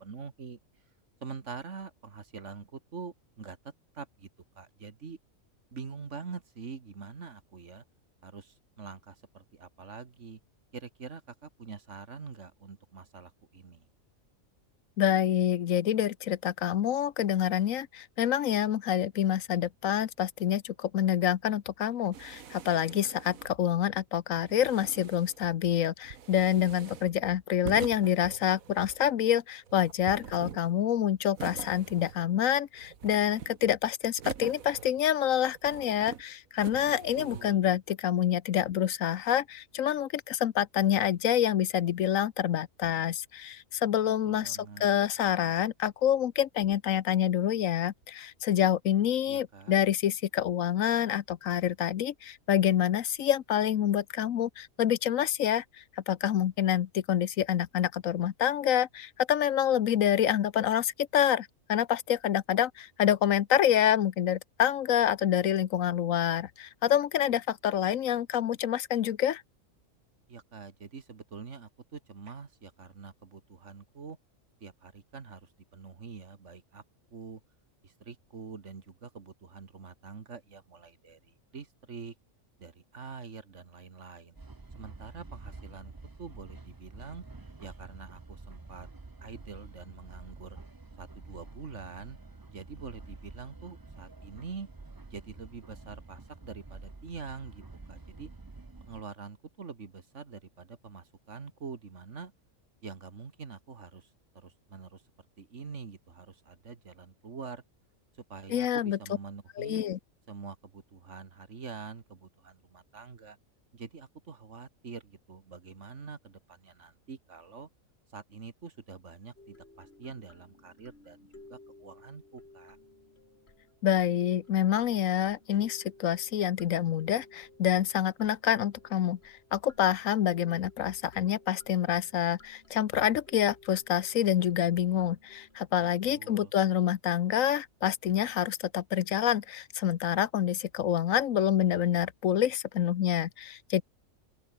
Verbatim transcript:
penuhi. Sementara penghasilanku tuh nggak tetap gitu, Kak. Jadi bingung banget sih gimana aku ya harus melangkah seperti apa lagi. Kira-kira Kakak punya saran nggak untuk masalahku ini? Baik, jadi dari cerita kamu kedengarannya memang ya menghadapi masa depan pastinya cukup menegangkan untuk kamu, apalagi saat keuangan atau karir masih belum stabil. Dan dengan pekerjaan freelance yang dirasa kurang stabil, wajar kalau kamu muncul perasaan tidak aman dan ketidakpastian seperti ini pastinya melelahkan ya. Karena ini bukan berarti kamunya tidak berusaha, cuman mungkin kesempatannya aja yang bisa dibilang terbatas. Sebelum Betul masuk banget. ke saran, aku mungkin pengen tanya-tanya dulu ya. Sejauh Iya, ini Kak. dari sisi keuangan atau karir tadi, bagian mana sih yang paling membuat kamu lebih cemas ya? Apakah mungkin nanti kondisi anak-anak atau rumah tangga, atau memang lebih dari anggapan orang sekitar? Karena pasti kadang-kadang ada komentar ya, mungkin dari tetangga atau dari lingkungan luar. Atau mungkin ada faktor lain yang kamu cemaskan juga? Iya Kak, jadi sebetulnya aku tuh cemas ya karena kebutuhanku tiap hari kan harus dipenuhi ya, baik aku, istriku, dan juga kebutuhan rumah tangga ya, mulai dari listrik, dari air, dan lain-lain. Sementara penghasilanku tuh boleh dibilang ya karena aku sempat idle dan menganggur satu dua bulan, jadi boleh dibilang tuh saat ini jadi lebih besar pasak daripada tiang gitu Kak. Jadi pengeluaranku tuh lebih besar daripada pemasukanku, di mana ya nggak mungkin aku harus terus menerus seperti ini gitu, harus ada jalan keluar supaya Iya, aku bisa betul sekali. memenuhi semua kebutuhan harian, kebutuhan rumah tangga. Jadi aku tuh khawatir gitu bagaimana ke depannya nanti kalau saat ini tuh sudah banyak tidak pastian dalam karir dan juga keuanganku, Kak. Baik, memang ya, ini situasi yang tidak mudah dan sangat menekan untuk kamu. Aku paham bagaimana perasaannya pasti merasa campur aduk ya, frustasi dan juga bingung. Apalagi Betul. kebutuhan rumah tangga pastinya harus tetap berjalan, sementara kondisi keuangan belum benar-benar pulih sepenuhnya.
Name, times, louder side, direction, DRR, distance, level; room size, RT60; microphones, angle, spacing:
voice 1, 0.0-0.6 1.2-3.6 3.9-4.3 4.6-5.2 5.7-7.8 8.2-10.4 10.7-13.8 30.1-30.5 36.9-37.7 44.3-45.0 49.3-49.8 70.3-74.2 74.6-76.8 77.1-77.4 77.8-82.1 82.6-84.3 84.7-85.9 86.2-87.2 87.6-88.9 89.2-90.6 91.0-92.2 92.5-94.7 95.1-97.6 97.9-98.3 98.9-102.3 102.8-104.1 104.4-105.0 105.4-107.6 108.3-109.8 110.3-113.4 113.7-117.7 118.1-121.2 121.5-122.8 135.8-136.5, right 5 dB, 60° right, 2.0 m, -45 dB
voice 2, 15.0-69.4 108.5-109.0 109.6-110.0 123.8-129.2 129.5-143.8, left 10 dB, 75° left, 1.2 m, -27 dB
Cardboard Box Slides and Rustling, 22.1-23.6 24.4-25.5 26.0-27.2 27.7-29.1 29.7-30.9 31.4-32.4 32.7-33.7 34.2-35.1 35.5-36.2 36.6-37.5, right 8 dB, 90° right, 1.6 m, -44 dB
sound 1, 84.4-99.0, right 3 dB, 20° right, 0.8 m, -48 dB
sound 2, 119.4-135.9, left 2 dB, 50° left, 4.5 m, -57 dB
open air
omnidirectional pair, 1.4 m